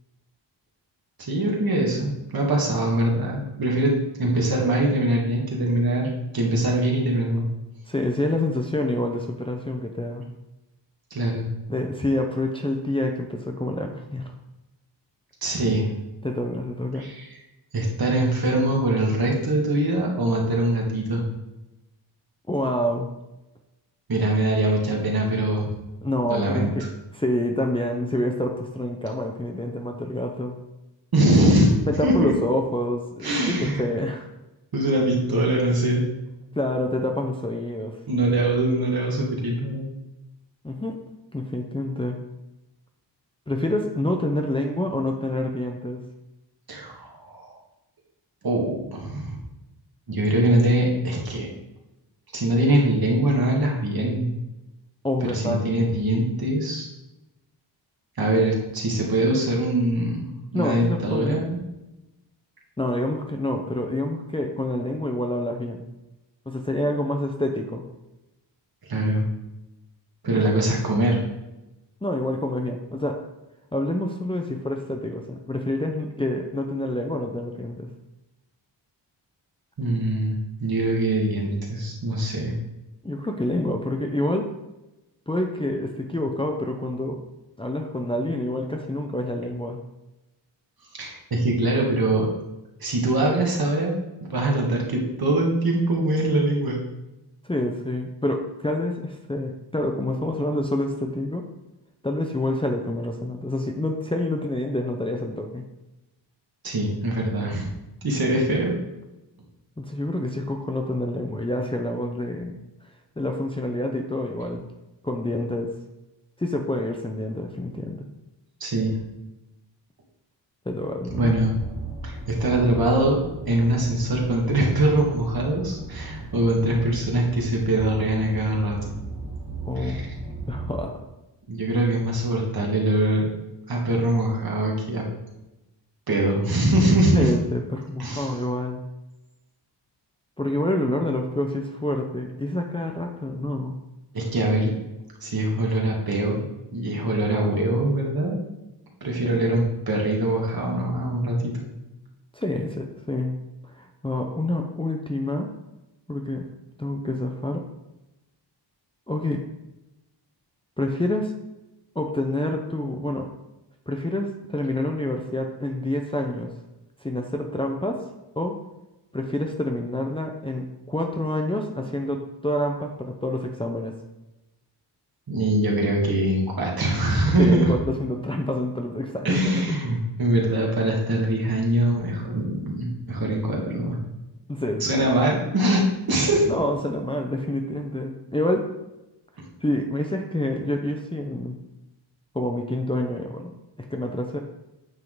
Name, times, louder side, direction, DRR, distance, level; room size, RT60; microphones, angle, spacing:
voice 1, 1.2-3.9 4.2-7.5 11.1-11.5 15.4-15.8 17.0-17.3 17.7-21.2 24.1-25.7 26.2-26.7 31.1-32.3 33.2-33.8 34.7-36.1 38.1-39.9 46.7-47.6 48.4-49.4 50.1-51.5 52.3-54.4 55.3-56.9 58.2-61.6 68.9-69.3 70.2-71.2 79.8-82.5 90.9-92.3 92.8-93.9 94.3-96.8 106.6-107.7 108.0-108.7 118.6-119.0 121.1-121.6 122.0-123.2 123.5-128.8 129.8-130.1 131.5-133.3 133.7-135.1 136.1-137.3 138.0-138.3 144.1-144.7 145.2-146.5 146.7-148.4 149.0-151.7 175.3-177.7 179.2-184.0 184.8-186.5, right 1 dB, 55° right, -1 dB, 2.1 m, -23 dB
voice 2, 7.9-10.3 11.7-14.3 16.2-17.1 22.5-23.1 26.0-26.9 27.1-30.6 31.9-34.3 36.5-38.0 40.6-41.0 41.3-42.2 43.5-46.0 55.0-55.6 60.5-61.5 62.8-65.9 66.5-67.9 70.3-70.4 72.0-73.2 73.7-77.9 83.0-84.5 85.3-87.2 87.6-89.8 97.4-101.4 102.0-105.7 109.8-112.6 113.2-114.6 115.0-115.7 116.4-118.1 120.7-121.3 129.6-130.0 130.5-131.0 137.1-138.8 140.4-143.8 152.3-153.4 153.6-155.5 156.1-156.5 156.8-157.6 159.1-159.5 160.8-161.3 161.9-163.3 163.9-166.5 167.0-168.0 168.4-168.6 169.1-174.0 177.4-179.9 184.5-185.0 186.5-188.7 189.6-191.6 192.3-193.5 193.8-194.4, left 1 dB, 10° left, 2 dB, 0.7 m, -27 dB
sound 1, 121.1-130.8, right 2 dB, 20° right, 2.1 m, -36 dB
9.1 x 5.7 x 3.9 m, 0.98 s
wide cardioid pair, 105°, 44 cm